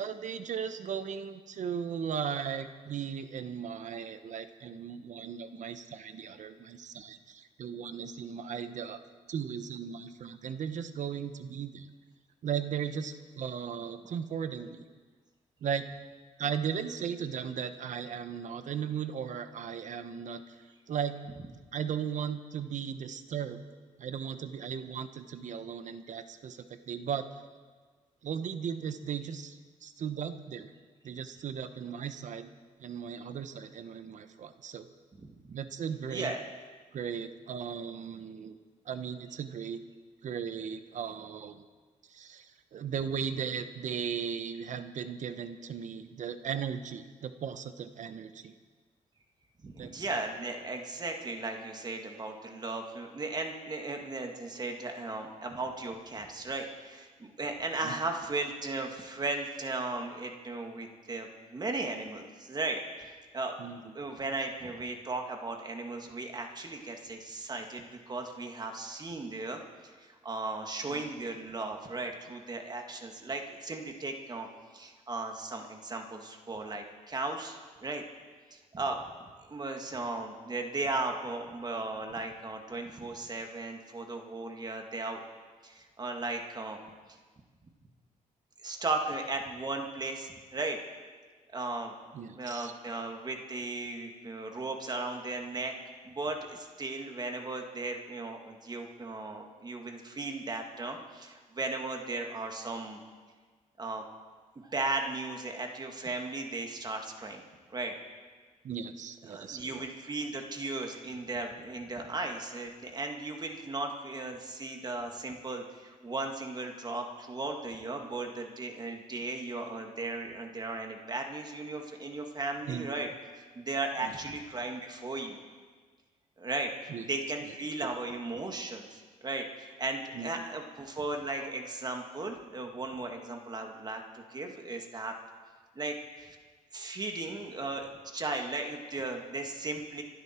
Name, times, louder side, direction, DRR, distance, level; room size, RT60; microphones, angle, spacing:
voice 1, 0.0-9.0 9.3-11.9 12.4-14.8 15.6-15.9 16.4-20.6 20.9-21.2 21.7-23.6 24.0-27.3 28.2-30.7 31.0-32.5 32.8-34.9 35.5-36.3 36.9-38.6 38.9-39.8 40.2-41.6 42.1-48.5 49.8-50.1 57.8-58.0 63.6-63.8 70.9-71.1 92.1-92.7 108.6-109.8 122.7-122.8 124.0-124.1 126.9-127.0 127.8-127.9 130.1-130.3, right 7 dB, 65° right, 10 dB, 1.0 m, -37 dB
voice 2, 36.1-36.4 49.6-63.6 63.9-74.5 74.7-78.0 78.5-79.0 79.5-85.2 85.6-86.8 88.6-90.8 91.5-91.9 92.3-95.7 96.1-103.0 103.8-104.0 104.6-107.4 107.7-107.9 109.3-125.4 126.4-126.7 127.1-135.1 135.8-136.4 136.7-140.0, right 2 dB, 30° right, 3 dB, 1.9 m, -36 dB
26.0 x 12.0 x 4.5 m, 1.5 s
cardioid pair, 115°, 14 cm